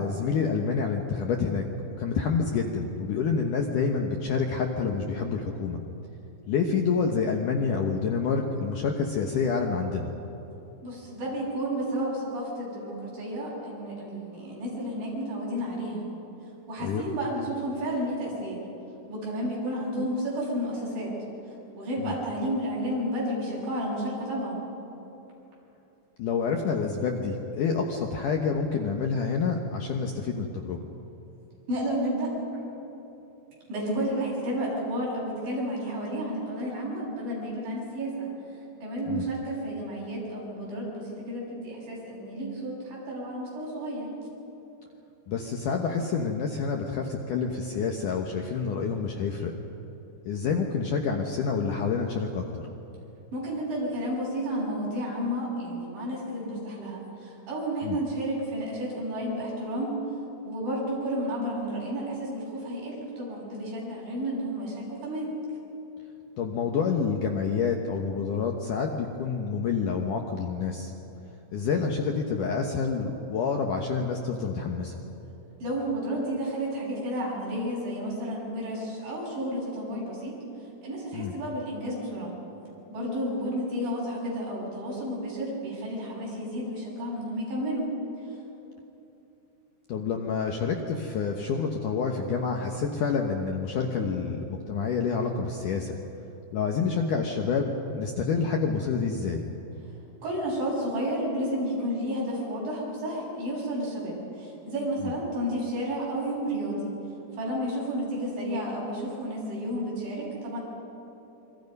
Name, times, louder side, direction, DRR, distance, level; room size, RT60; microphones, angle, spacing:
voice 1, 0.0-1.6 2.0-5.8 6.5-10.1 16.8-17.0 22.0-22.1 26.2-30.8 39.1-39.3 45.3-49.5 50.3-52.6 57.8-58.0 66.4-70.9 71.5-74.9 81.1-81.3 89.9-96.0 96.5-99.4 105.0-105.1, left 5 dB, 65° left, 2 dB, 2.2 m, -28 dB
voice 2, 10.8-16.1 16.7-18.6 19.1-21.1 21.8-24.6 31.7-32.7 33.7-38.3 38.8-44.1 53.3-60.0 60.4-65.3 75.6-80.4 80.8-82.3 82.9-88.0 100.2-106.9 107.3-110.6, equal, 55° right, -5 dB, 8.7 m, -31 dB
28.0 x 24.0 x 5.4 m, 3.0 s
omnidirectional pair, 4.8 m